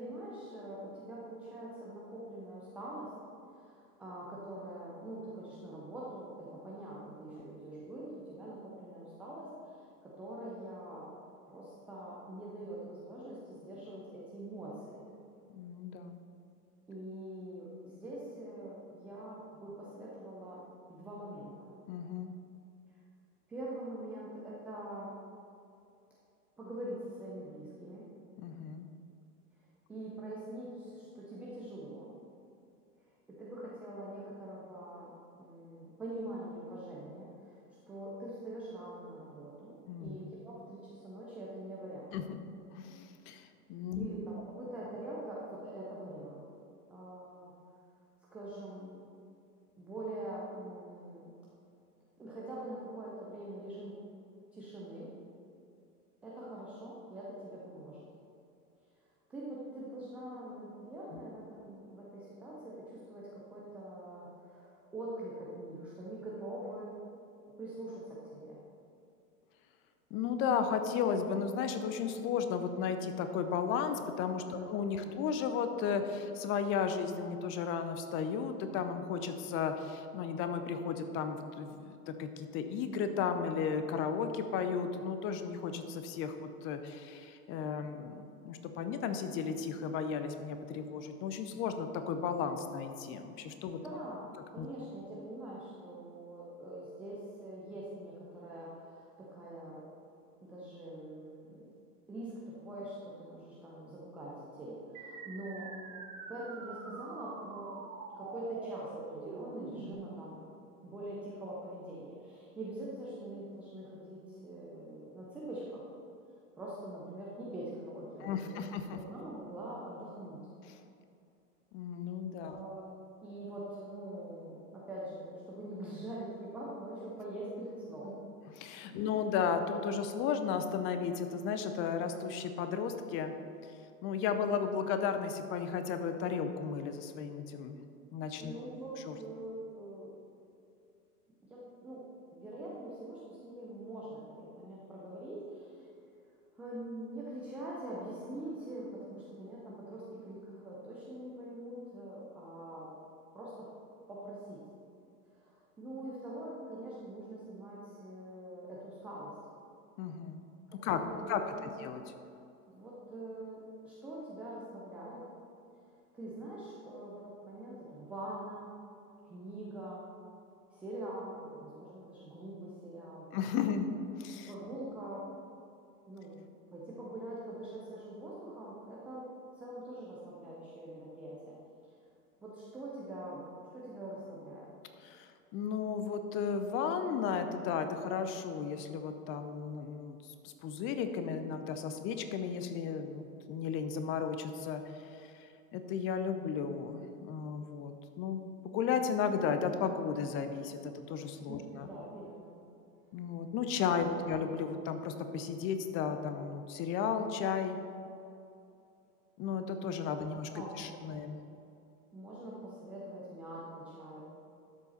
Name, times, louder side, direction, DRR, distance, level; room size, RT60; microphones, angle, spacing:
voice 1, 0.0-3.1 3.6-9.8 10.0-11.1 11.5-15.0 16.9-21.7 23.5-25.1 26.6-28.1 29.9-32.1 33.3-35.1 35.4-37.6 37.9-42.1 44.0-46.4 46.9-47.5 48.3-49.1 49.8-51.3 52.2-54.0 54.5-55.1 56.2-58.1 59.3-66.9 67.6-68.6 74.5-75.2 93.8-99.8 100.4-101.7 102.1-105.7 106.3-107.7 108.2-110.5 110.8-115.9 116.6-120.5 122.4-122.8 123.2-128.2 128.9-129.3 138.4-140.1 141.5-145.9 146.5-152.9 153.3-153.7 154.1-154.6 155.3-159.3 160.7-162.1 162.7-165.3 166.1-168.7 169.2-170.1 170.7-173.3 174.5-175.3 176.1-176.4 176.7-179.3 179.5-181.5 182.4-183.5 183.7-184.7 201.5-202.6 203.9-204.3 210.1-210.2 210.5-210.7 211.0-211.2 212.1-214.2, right 1 dB, 5° right, -7 dB, 0.3 m, -44 dB
voice 2, 15.5-16.2 21.9-22.4 28.4-28.9 39.9-40.2 42.1-42.4 42.7-44.1 61.1-61.2 70.1-93.8 94.6-94.7 118.2-119.0 121.7-122.6 128.6-133.3 133.6-133.7 134.0-137.8 138.1-138.6 139.1-139.2 160.0-160.4 160.8-161.0 161.3-161.4 161.8-162.0 173.3-173.9 174.2-174.5 185.0-190.2 190.4-194.8 195.1-201.9 203.1-207.8 209.4-210.5 210.8-211.4, left 6 dB, 25° left, 8 dB, 0.6 m, -34 dB
sound 1, 104.9-109.9, right 5 dB, 55° right, 1.5 m, -46 dB
12.0 x 6.7 x 4.0 m, 2.6 s
figure-of-eight pair, 100°, 47 cm